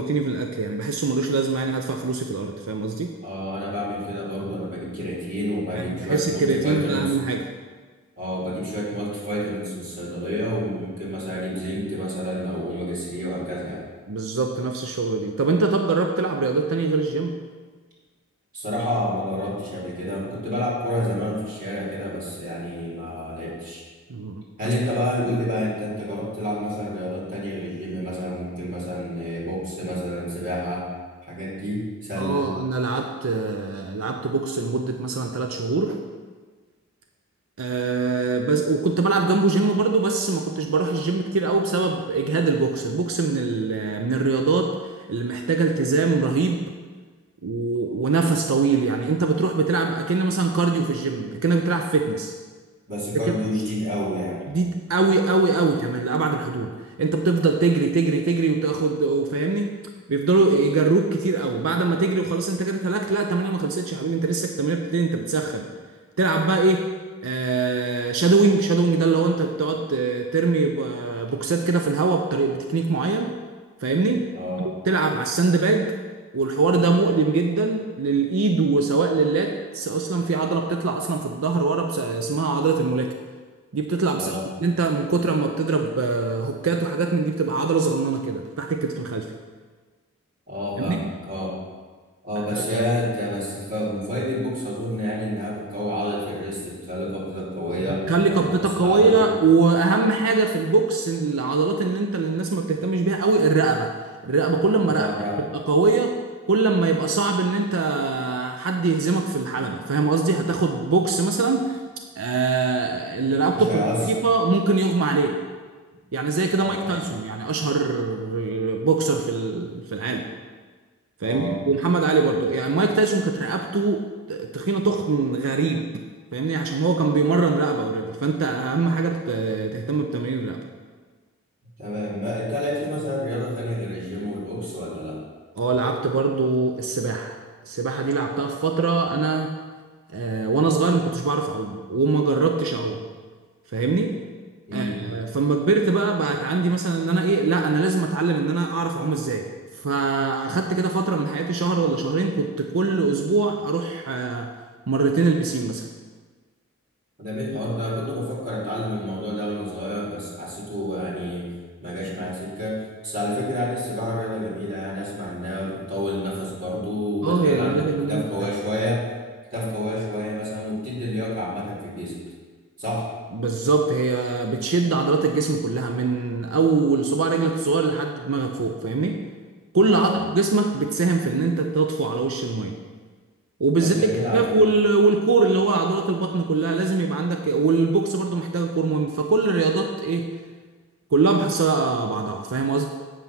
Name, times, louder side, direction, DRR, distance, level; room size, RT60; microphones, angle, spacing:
voice 1, 0.0-3.1 5.8-7.4 14.1-17.3 24.1-24.4 32.1-36.0 37.6-46.6 47.4-52.3 53.3-53.4 54.5-56.7 57.0-59.7 60.1-65.7 66.2-66.9 67.2-73.3 73.8-74.2 74.9-75.9 76.3-83.2 83.7-89.3 90.8-91.0 92.6-92.8 98.1-103.9 104.2-105.1 105.5-106.1 106.5-111.8 112.2-115.4 116.1-120.2 121.2-125.8 126.3-130.6 135.6-137.4 137.6-139.6 140.1-143.0 143.7-144.1 144.7-149.5 149.8-154.5 154.9-155.8 167.2-168.2 173.3-179.2 179.7-182.7 183.6-184.1 184.3-190.3 191.1-192.9, right 4 dB, 90° right, 5 dB, 0.6 m, -22 dB
voice 2, 3.2-7.2 8.2-13.8 18.5-23.8 24.6-30.9 31.2-32.5 52.9-54.4 74.3-74.7 84.1-84.5 90.5-91.6 92.2-99.3 104.9-105.5 113.5-114.0 116.5-117.0 121.2-121.6 131.8-135.2 144.7-145.0 157.2-161.5 161.8-169.1 169.5-172.1 172.8-173.1 179.9-180.2 183.8-184.5, equal, 40° right, -4 dB, 2.6 m, -29 dB
8.2 x 5.6 x 5.9 m, 1.4 s
head